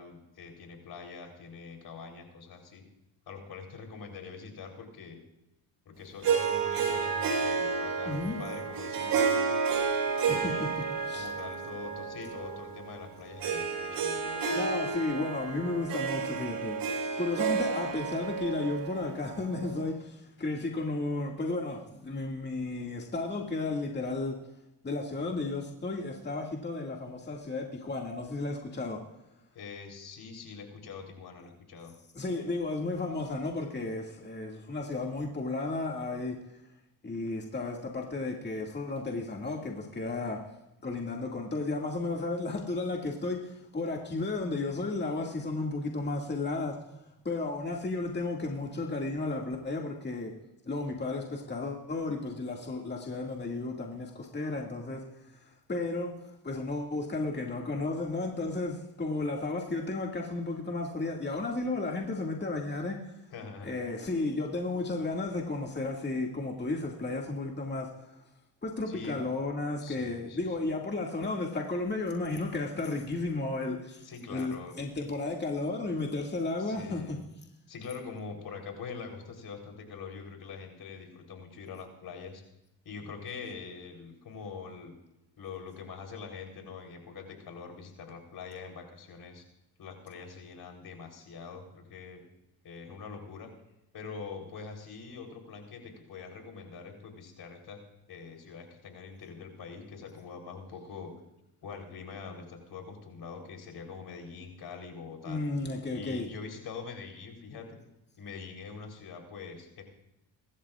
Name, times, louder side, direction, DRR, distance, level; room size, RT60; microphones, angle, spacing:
voice 1, 0.0-2.8 3.3-5.2 5.9-9.6 10.3-10.7 11.1-14.6 29.5-31.9 63.3-63.7 68.9-69.2 69.8-70.6 74.0-74.8 76.6-77.2 77.7-82.4 82.8-84.9 85.4-89.4 89.8-92.2 92.6-93.5 93.9-97.8 98.1-101.1 101.6-105.4 105.9-107.7 108.2-109.8, left 5 dB, 60° left, 3 dB, 4.0 m, -44 dB
Harp, 6.2-19.9, right 5 dB, 65° right, 4.4 m, -31 dB
voice 2, 8.1-8.4 10.3-10.7 11.1-11.3 14.5-16.8 17.2-24.4 24.8-29.0 32.1-36.4 37.0-40.4 40.8-46.8 47.2-50.3 50.7-55.0 55.3-56.1 56.4-63.0 63.6-68.2 68.6-74.0 74.3-77.2 105.2-106.3, left 2 dB, 25° left, 0 dB, 2.2 m, -33 dB
24.0 x 13.0 x 2.5 m, 0.90 s
supercardioid pair, 75°, 43 cm